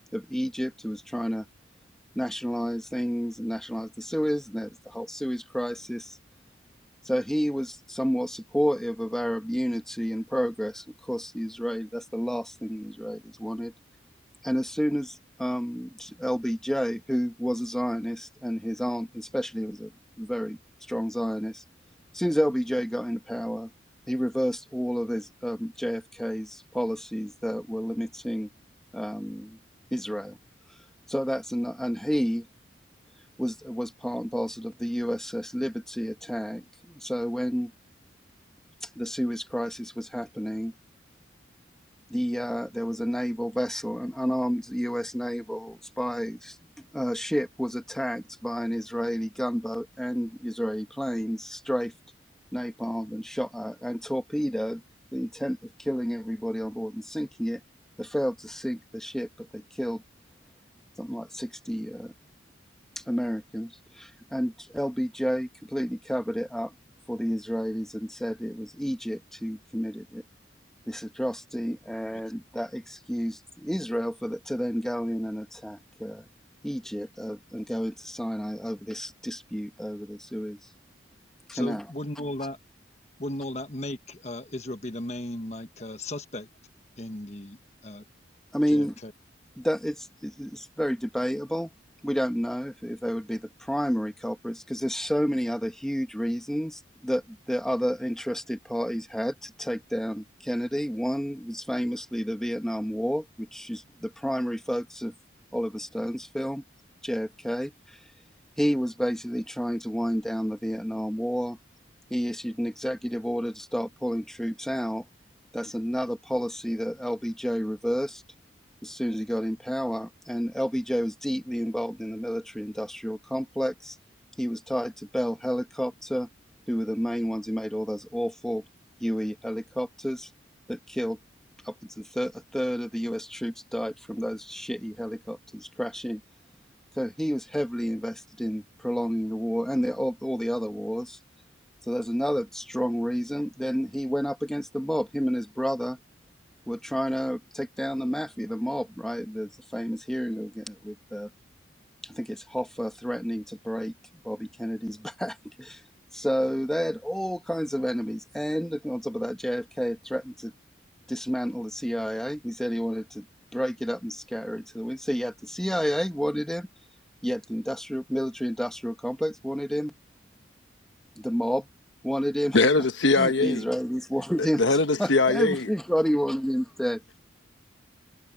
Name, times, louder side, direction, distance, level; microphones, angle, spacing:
voice 1, 0.1-1.4 2.1-6.2 7.0-13.7 14.4-19.9 20.2-20.6 20.9-21.6 22.1-23.7 24.1-28.5 28.9-29.6 29.9-30.4 31.1-32.5 33.4-37.7 38.8-40.7 42.1-46.6 46.9-51.9 52.5-54.8 55.1-57.6 58.0-60.0 61.0-62.1 63.0-66.7 67.1-70.2 70.9-76.2 76.6-80.6 81.5-81.9 88.5-88.9 89.6-91.7 92.0-105.1 105.5-106.6 107.0-108.0 108.6-111.6 112.1-115.0 115.5-118.2 118.8-124.0 124.4-126.3 126.7-128.6 129.0-130.3 130.7-131.2 131.6-136.2 137.0-141.2 141.9-146.0 146.7-151.3 152.0-155.8 156.1-160.5 161.1-163.2 163.5-166.7 167.2-169.9 171.2-171.7 172.0-172.6 173.2-177.2, equal, 5° left, 1.4 m, -30 dB
voice 2, 81.5-82.6 83.2-86.5 87.0-87.6 87.8-88.0 88.7-89.1, left 1 dB, 35° left, 1.4 m, -35 dB
voice 3, 172.5-173.6 174.6-175.7, left 3 dB, 80° left, 1.2 m, -21 dB
head